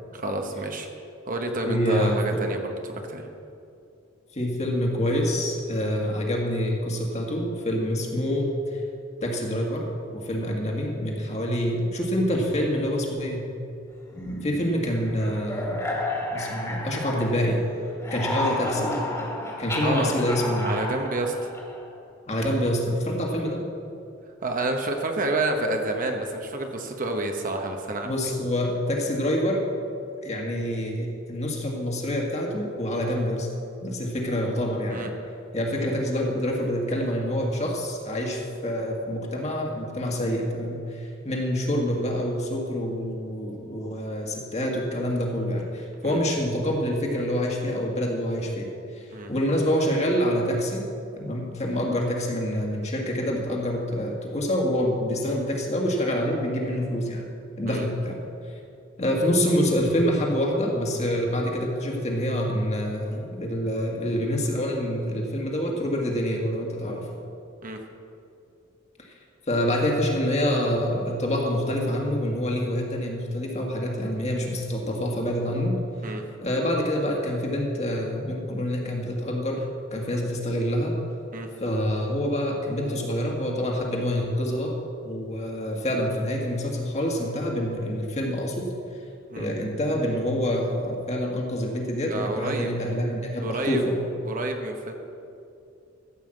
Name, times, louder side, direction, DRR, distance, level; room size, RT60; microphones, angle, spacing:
voice 1, 0.1-0.9 1.3-3.3 19.8-20.1 20.6-21.5 24.4-28.3 34.9-35.1 46.0-46.2 49.1-49.3 57.7-57.9 67.6-67.8 76.0-76.2 81.3-81.5 89.3-89.5 92.0-92.7 93.4-93.8 94.2-94.9, right 2 dB, 45° right, 4 dB, 1.1 m, -29 dB
voice 2, 1.6-2.5 4.3-8.8 9.2-13.5 14.4-15.8 16.3-17.7 18.1-19.0 19.6-20.7 22.3-23.6 28.0-29.7 30.2-33.5 33.8-35.1 35.5-50.8 51.2-57.3 57.6-58.2 59.0-67.1 69.5-75.8 76.4-79.7 79.9-80.9 81.6-84.8 85.0-88.7 89.4-94.0, equal, 35° left, 0 dB, 1.8 m, -26 dB
sound 1, 14.1-17.6 17.9-21.9, left 1 dB, 15° left, 1.9 m, -32 dB
14.0 x 5.6 x 7.7 m, 2.6 s
head